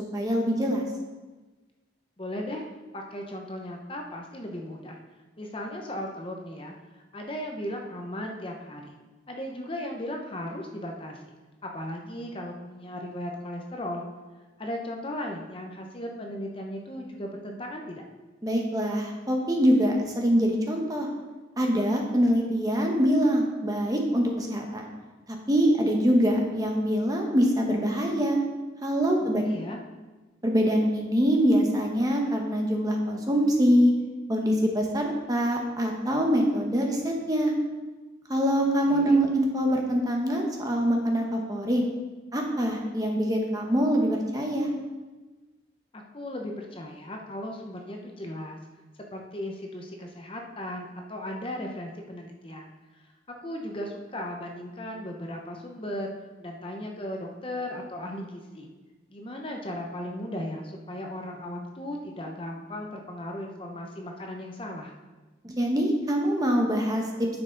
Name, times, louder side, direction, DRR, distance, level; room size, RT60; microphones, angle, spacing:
voice 1, 0.1-0.8 18.4-21.1 21.6-24.9 25.5-28.4 28.8-29.4 30.4-33.9 34.3-37.5 38.3-41.8 42.3-44.7 65.4-67.3, equal, 20° right, 1 dB, 1.1 m, -24 dB
voice 2, 2.2-2.7 2.9-5.0 5.4-9.0 9.3-11.3 11.6-14.1 14.6-18.0 29.2-29.8 38.9-39.2 45.9-48.6 49.1-52.7 53.3-56.1 56.4-58.7 59.1-64.9, left 1 dB, 30° left, 1 dB, 0.8 m, -36 dB
9.7 x 6.6 x 3.9 m, 1.2 s
head